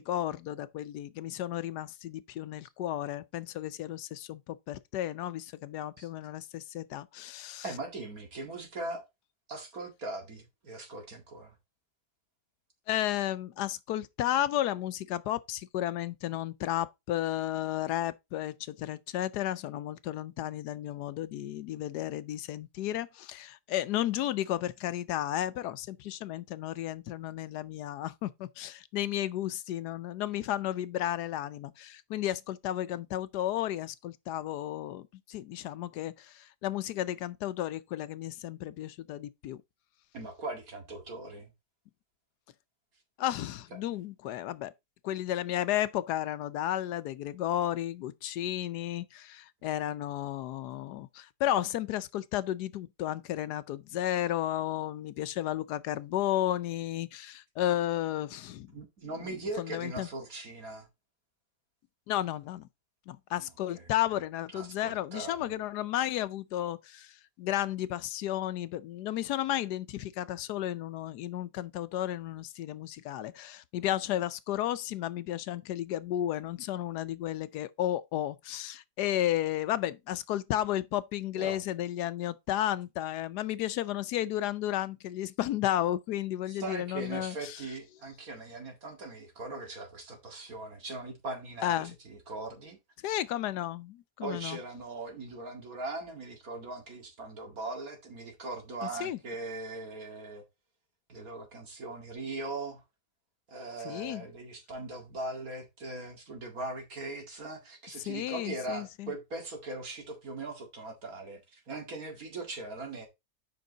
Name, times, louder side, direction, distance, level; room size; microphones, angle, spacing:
voice 1, 0.0-7.7 12.9-39.6 43.2-44.7 45.0-58.7 59.2-60.1 62.1-62.7 63.1-87.6 91.6-92.0 93.0-94.6 98.8-99.2 103.8-104.3 108.0-109.1, left 13 dB, 80° left, 1.2 m, -33 dB
voice 2, 7.6-9.0 9.5-11.6 40.1-41.5 58.7-60.9 63.7-63.8 64.5-65.6 81.3-81.6 86.6-92.8 94.2-100.4 101.1-102.8 103.5-113.1, right 2 dB, 60° right, 2.5 m, -40 dB
7.8 x 5.4 x 3.9 m
omnidirectional pair, 1.8 m